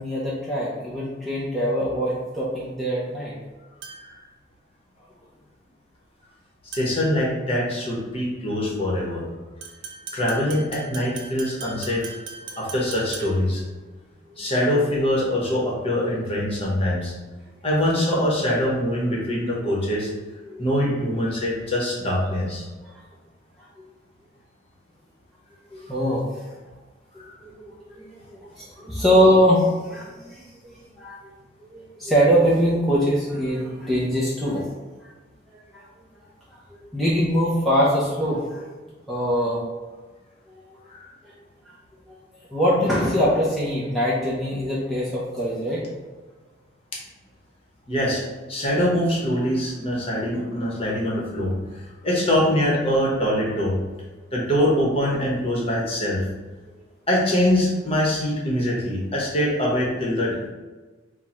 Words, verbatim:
near the track. Even train driver avoid stopping there at night. Station like that should be closed forever. Traveling at night feels unsafe after such stories. Shadow figures also appear in trains sometimes. I once saw a shadow moving between the coaches. No human shape, just darkness. Oh, so shadow between coaches is dangerous too. Did it move fast or slow? Uh, what did you see after seeing it? Night journey is a place of courage, right? Yes, shadow moves slowly, s- uh, sliding, uh, sliding on the floor. It stopped near a toilet door. The door opened and closed by itself. I changed my seat immediately. I stayed awake till the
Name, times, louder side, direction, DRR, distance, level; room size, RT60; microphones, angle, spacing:
voice 1, 0.0-3.3 20.4-20.6 25.7-26.5 27.4-31.2 31.7-34.7 35.7-35.9 36.5-38.7 39.1-39.6 40.5-40.6 41.2-41.3 42.1-42.2 42.5-45.8, equal, ahead, -8 dB, 0.7 m, -23 dB
sound 1, 3.8-4.3 6.7-7.1 9.6-13.6, right 5 dB, 70° right, 0.8 m, -39 dB
voice 2, 6.7-9.2 10.1-12.2 12.6-13.6 14.4-17.1 17.6-20.1 20.6-22.7 40.9-41.1 46.9-47.0 47.9-48.2 48.5-53.7 54.3-56.2 57.1-60.5, left 1 dB, 30° left, -4 dB, 1.1 m, -23 dB
4.5 x 2.3 x 4.4 m, 1.3 s
head